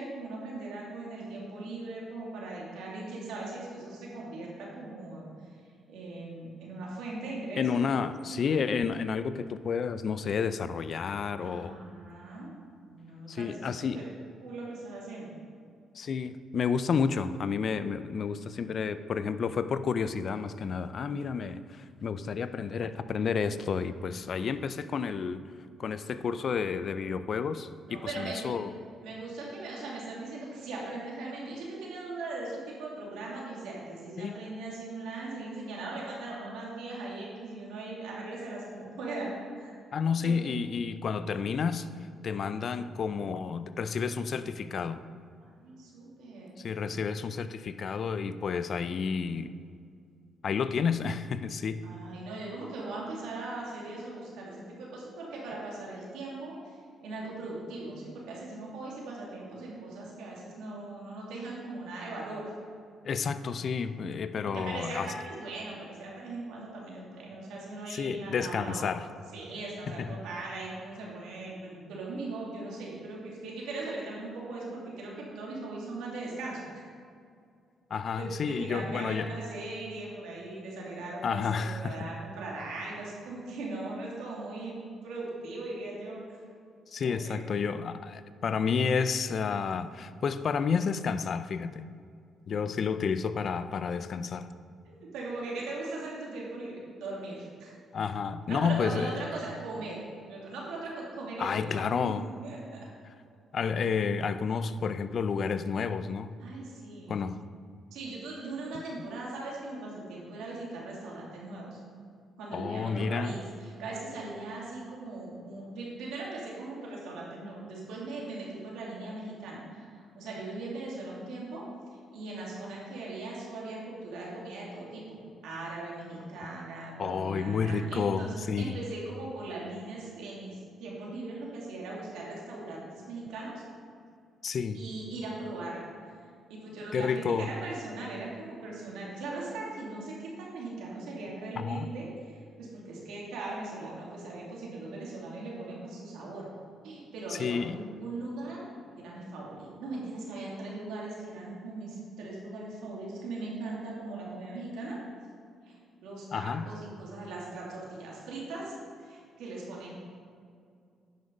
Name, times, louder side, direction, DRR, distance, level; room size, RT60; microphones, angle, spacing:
voice 1, 0.0-5.3 5.9-8.0 11.4-12.5 12.9-14.1 14.4-15.3 27.9-28.5 29.0-39.3 39.6-39.7 40.2-40.4 45.5-46.6 51.8-62.5 64.4-68.8 69.3-76.8 78.2-84.8 85.0-86.4 87.0-87.4 94.9-97.8 98.5-100.0 100.2-102.8 106.4-107.2 107.9-111.8 112.4-121.6 122.1-133.6 134.7-135.9 136.5-146.5 146.8-148.7 149.0-155.0 155.6-159.9, right 2 dB, 90° right, -4 dB, 2.5 m, -39 dB
voice 2, 7.6-11.8 13.3-14.0 15.9-25.4 25.8-28.7 34.2-34.4 39.9-41.9 42.2-45.0 46.6-49.5 50.4-51.8 63.0-65.1 67.9-69.1 69.9-70.1 77.9-79.3 81.2-82.1 86.9-91.8 92.5-94.5 97.9-99.2 101.4-102.2 103.5-106.3 107.1-107.4 112.5-113.3 127.0-128.8 134.4-134.8 136.9-137.5 141.6-141.9 147.3-147.8 156.3-156.7, left 6 dB, 55° left, 12 dB, 0.4 m, -30 dB
10.5 x 6.0 x 5.3 m, 2.3 s
cardioid pair, 90°, 0 cm